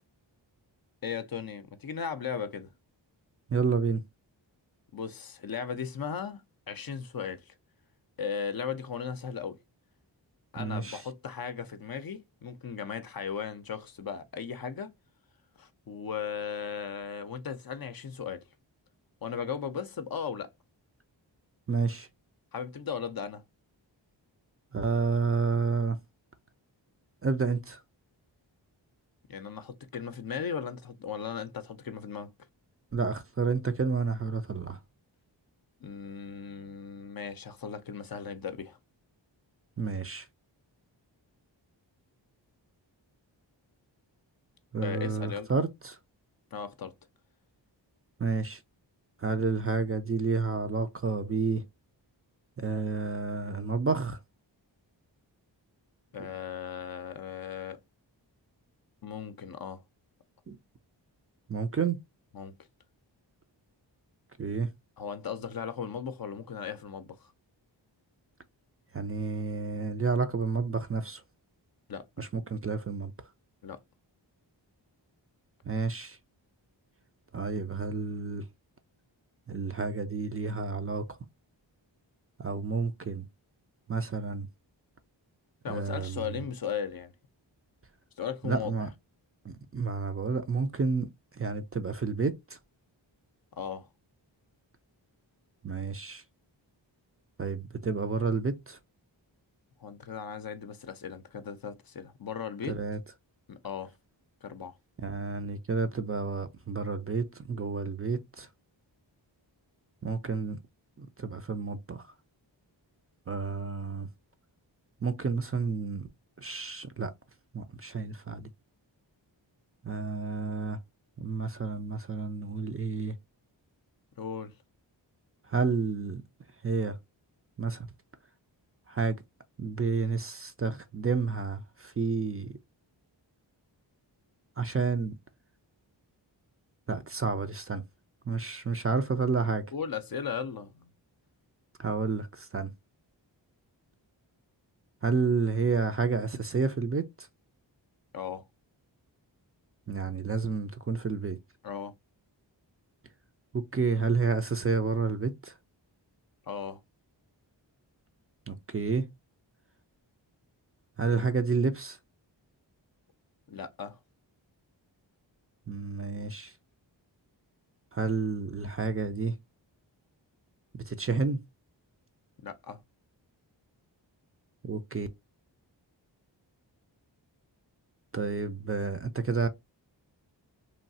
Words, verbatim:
ايه يا توني، ما تيجي نلعب لعبة كده؟ يلا بينا. بص، اللعبة دي اسمها عشرين سؤال. آه، اللعبة دي قوانينها سهلة قوي. أنا ماشي. بحط حاجة في دماغي، ممكن جماد، حيوان، شخص، بقى أي حاجة. و... وأنت هتسألني عشرين سؤال، وأنا بجاوبك بس بأه أو لأ. ماشي. حابب تبدأ ولا أبدأ أنا؟ آه... ابدأ انت. يعني أنا أحط الكلمة في دماغي ولا أنت تحط، ولا أنا أنت تحط كلمة في دماغك؟ لا، اختار انت كلمة وانا هحاول اطلعها. مم... ماشي، هختار لك كلمة سهلة نبدأ بيها. ماشي. آه، آه... اسأل يلا. اخترت. أه، اخترت. ماشي. هل الحاجة دي ليها علاقة ب آه... المطبخ؟ آه... آه... ممكن أه. ممكن. ممكن. اوكي. هو انت قصدك ليها علاقة بالمطبخ ولا ممكن الاقيها في المطبخ؟ يعني ليها علاقة بالمطبخ نفسه؟ لا. مش ممكن تلاقيها في المطبخ. لا. ماشي. طيب، هل الحاجة دي ليها علاقة او ممكن مثلا لا، ما تسألش سؤالين آم... بسؤال يعني. سؤالك يكون لا، ما واضح. ما انا بقول ممكن يعني بتبقى في البيت. اه. ماشي. طيب، بتبقى برا البيت؟ هو انت كده، انا عايز اعد بس الاسئلة، انت كده تلات اسئلة بره البيت. تلاتة. اه. اربعة. يعني كده بتبقى برا البيت، جوا البيت، ممكن تبقى في المطبخ. آه ممكن مثلا. ش... لا، مش هينفع دي. آه مثلا مثلا نقول ايه؟ قول. هل هي مثلا حاجة بنستخدمها في عشان. لا، دي صعبة دي، استنى. مش مش عارف اطلع حاجة. قول اسئلة يلا. هقول لك استنى. هل هي حاجة أساسية في البيت؟ اه. يعني لازم تكون في البيت. اه. اوكي، هل هي أساسية برا البيت؟ اه. اوكي. هل الحاجة دي اللبس؟ لا. ماشي. هل الحاجة دي بتتشحن؟ لا. اوكي. طيب، آه، انت كده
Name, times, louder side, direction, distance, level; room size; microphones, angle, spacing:
voice 1, 1.0-2.7 4.9-7.5 8.2-9.6 10.5-14.9 15.6-18.4 19.2-20.5 22.5-23.4 29.3-32.3 35.8-38.8 44.8-45.5 46.5-46.9 56.1-57.8 59.0-59.8 62.3-62.5 65.0-67.3 71.9-72.0 73.6-73.8 85.6-87.1 88.2-88.7 93.6-93.9 99.8-102.8 103.5-103.9 104.4-104.8 124.2-124.6 139.7-140.9 148.1-148.4 151.6-151.9 156.5-156.8 163.5-164.0 172.4-172.8, left 7 dB, 50° left, 0.5 m, -37 dB
voice 2, 3.5-4.0 10.6-11.0 21.7-22.1 24.7-26.0 27.2-27.8 32.9-34.8 39.8-40.3 44.7-46.0 48.2-48.6 49.2-51.6 52.6-54.2 56.2-56.3 60.5-60.6 61.5-62.0 64.4-64.7 68.9-71.2 72.2-73.1 75.7-76.2 77.3-78.4 79.5-81.0 82.4-83.3 83.9-84.5 85.7-86.3 88.4-88.9 89.4-92.6 95.6-96.2 97.4-98.8 102.7-103.0 105.0-108.5 110.0-110.6 111.0-112.1 113.3-114.1 115.0-116.1 116.4-117.1 117.5-118.5 119.8-120.8 121.2-123.1 125.5-126.2 126.6-127.0 127.6-127.9 128.9-129.2 129.6-132.6 134.6-135.2 136.9-137.8 138.3-139.6 141.8-142.7 145.0-147.3 149.9-151.4 153.5-155.5 158.5-159.1 161.0-162.0 165.7-166.5 167.9-169.3 170.7-171.4 174.6-175.1 178.1-179.5, right 4 dB, 30° right, 0.4 m, -30 dB
3.2 x 2.3 x 2.6 m
wide cardioid pair, 55°, 46 cm